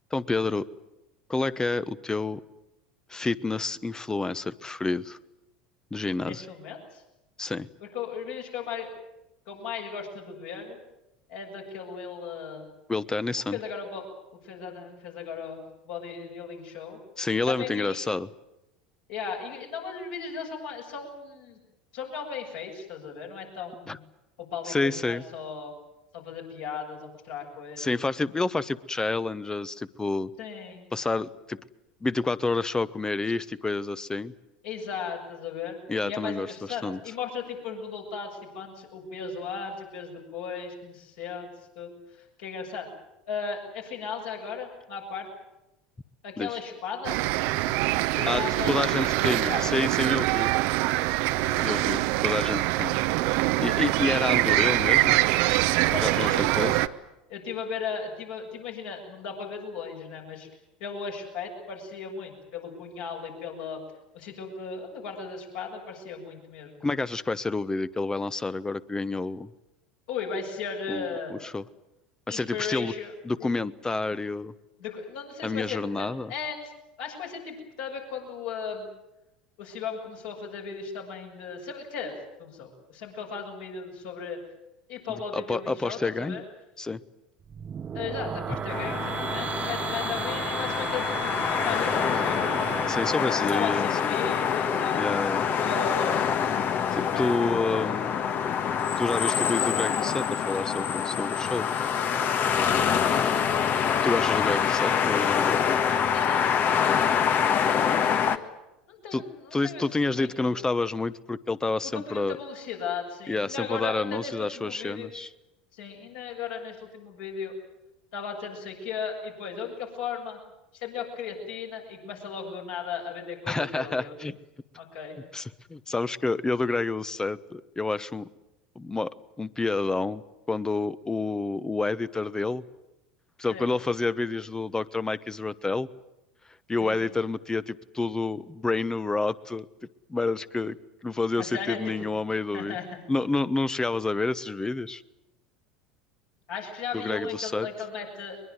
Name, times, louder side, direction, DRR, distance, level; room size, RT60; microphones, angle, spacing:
voice 1, 0.1-0.7 1.3-2.4 3.1-5.2 5.9-6.5 7.4-7.7 12.9-13.6 17.2-18.3 23.9-24.0 24.6-25.2 27.8-30.3 30.9-31.6 32.0-34.3 35.9-36.5 36.8-37.0 46.4-46.6 48.3-48.4 48.7-50.5 51.6-52.9 53.6-55.2 56.0-56.8 66.8-69.5 70.9-71.6 72.3-72.9 73.2-74.5 75.4-76.3 85.1-86.4 86.8-87.0 92.9-94.1 95.0-95.4 96.9-98.2 99.0-101.7 104.0-105.6 109.1-109.2 109.5-112.4 113.3-115.3 123.5-124.3 125.3-128.3 128.7-130.2 130.5-132.6 133.4-135.9 136.7-139.7 140.1-142.8 143.1-145.0 146.9-147.7, left 3 dB, 15° left, 16 dB, 1.0 m, -29 dB
voice 2, 6.2-7.0 7.9-8.9 9.5-10.8 11.3-12.7 13.5-14.1 14.4-17.0 17.5-18.0 19.1-21.6 21.9-24.0 24.4-25.7 26.1-27.9 30.4-30.9 34.6-35.8 36.0-41.5 41.8-41.9 42.4-42.9 43.3-45.3 46.2-47.2 48.2-49.7 51.3-51.8 55.9-56.5 57.3-60.5 60.8-63.8 64.1-66.8 70.1-71.3 72.3-73.1 73.4-73.5 74.1-74.2 74.8-76.7 77.0-78.9 79.6-82.1 82.4-84.4 84.9-86.4 87.9-92.7 93.3-95.0 95.3-96.3 96.8-98.0 102.0-102.2 102.6-103.5 106.1-106.8 107.6-108.5 108.9-110.5 111.9-115.1 115.7-117.5 118.1-120.4 120.7-124.1 124.8-125.2 133.5-133.7 136.8-137.2 141.4-141.9 142.5-142.8 146.5-148.4, left 6 dB, 65° left, 0 dB, 7.5 m, -36 dB
sound 1, 47.0-56.9, right 17 dB, 60° right, 0.9 m, -24 dB
sound 2, 87.4-93.1, right 7 dB, 30° right, 1.0 m, -34 dB
sound 3, 88.7-108.4, left 7 dB, 40° left, 1.4 m, -26 dB
22.0 x 22.0 x 9.4 m, 0.93 s
hypercardioid pair, 75°, 5 cm